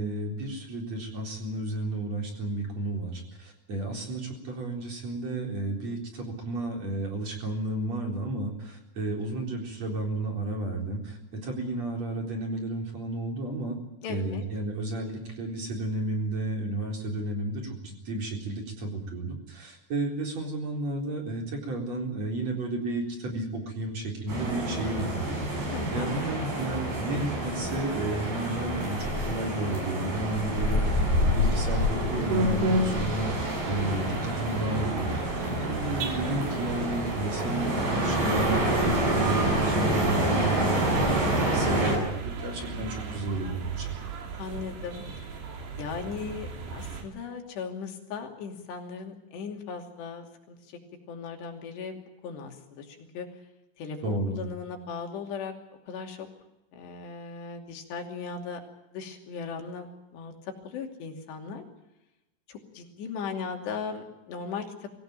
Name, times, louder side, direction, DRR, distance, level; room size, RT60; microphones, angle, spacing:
voice 1, 0.0-13.8 14.1-35.3 35.6-44.0 54.0-54.4, right 2 dB, 40° right, 2 dB, 4.9 m, -32 dB
voice 2, 14.0-14.4 25.7-26.1 35.4-35.9 44.4-45.3 45.8-50.8 51.1-53.3 53.8-55.5 55.9-56.3 56.7-58.6 58.9-61.6 62.5-64.9, left 5 dB, 75° left, 3 dB, 4.9 m, -38 dB
sound 1, 24.3-42.0, right 1 dB, 55° right, 9.3 m, -28 dB
sound 2, 31.3-47.0, right 2 dB, 70° right, 5.3 m, -35 dB
24.5 x 16.5 x 9.0 m, 0.96 s
omnidirectional pair, 4.9 m